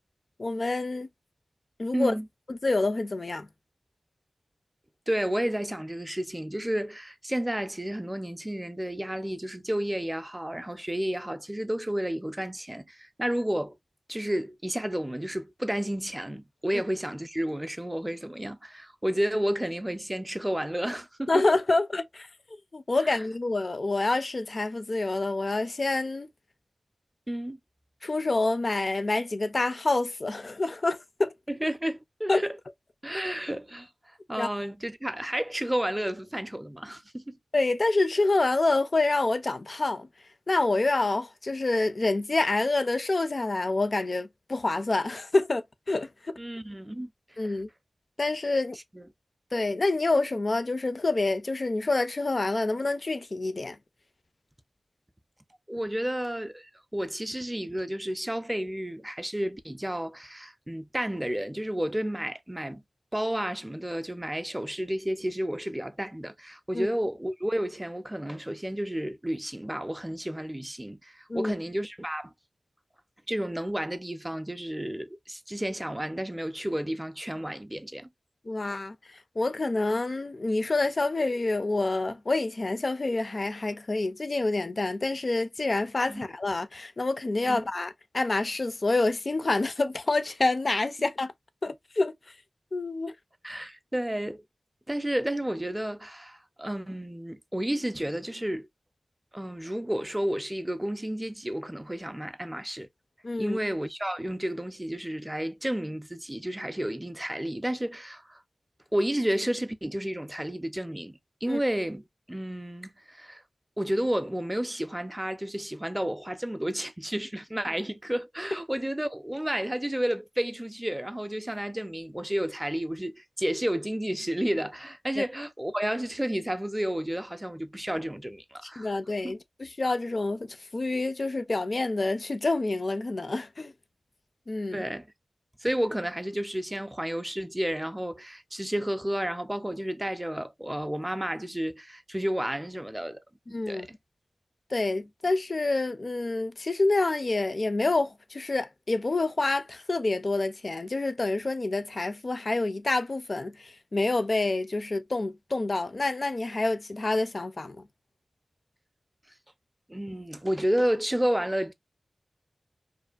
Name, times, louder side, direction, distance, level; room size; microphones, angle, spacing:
voice 1, 0.4-1.1 1.8-2.1 2.5-3.5 21.3-22.3 22.7-26.3 28.0-31.3 32.3-32.4 34.4-34.5 37.5-40.1 40.5-46.4 47.4-47.7 48.2-48.8 49.5-53.8 66.7-66.9 71.3-71.5 78.5-91.3 91.6-92.1 92.7-93.1 103.2-103.6 111.5-111.6 125.2-125.3 128.6-133.7 134.5-134.9 143.5-143.9 144.7-157.8, left 2 dB, 55° left, 0.4 m, -27 dB
voice 2, 1.9-2.3 5.1-13.8 14.1-21.4 23.1-23.2 27.3-27.6 31.5-32.6 33.0-33.9 34.3-37.4 46.4-47.1 48.9-49.0 55.7-62.8 63.1-72.3 73.3-78.1 86.1-86.3 87.5-87.6 93.4-94.4 94.9-98.7 99.3-102.9 103.4-108.4 108.9-112.0 112.3-113.4 113.8-128.9 129.2-129.4 134.7-135.1 135.6-143.2 143.7-144.0 159.9-161.7, equal, 15° right, 0.4 m, -31 dB
2.5 x 2.3 x 2.3 m
wide cardioid pair, 55°, 0 cm